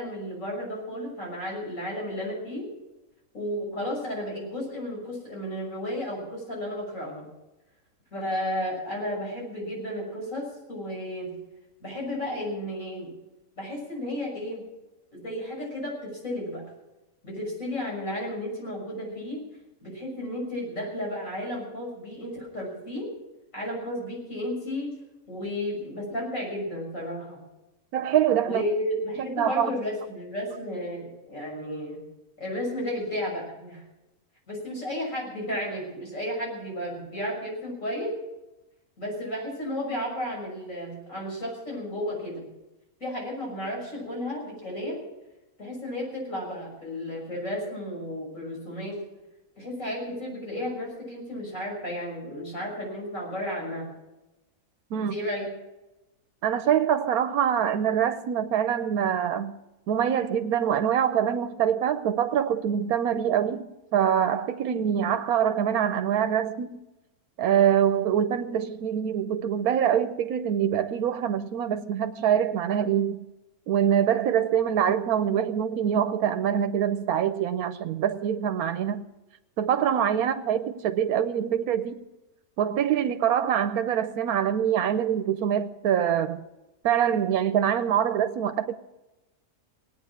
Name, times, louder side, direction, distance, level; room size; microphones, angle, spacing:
voice 1, 0.0-2.7 3.3-7.3 8.1-11.3 11.8-13.1 13.6-14.6 15.1-16.6 17.2-19.4 19.8-23.1 23.5-25.0 25.3-27.4 28.4-32.0 32.4-33.8 34.5-38.1 39.0-42.4 43.0-45.0 45.6-49.0 49.6-53.9 54.9-55.5, left 1 dB, 60° left, 6.8 m, -33 dB
voice 2, 27.9-28.6 29.2-29.7 54.9-55.2 56.4-59.5 59.9-66.8 67.4-73.2 73.7-79.0 79.6-82.1 82.6-86.4 86.8-88.7, right 9 dB, 90° right, 1.2 m, -24 dB
19.0 x 9.3 x 7.3 m
omnidirectional pair, 1.5 m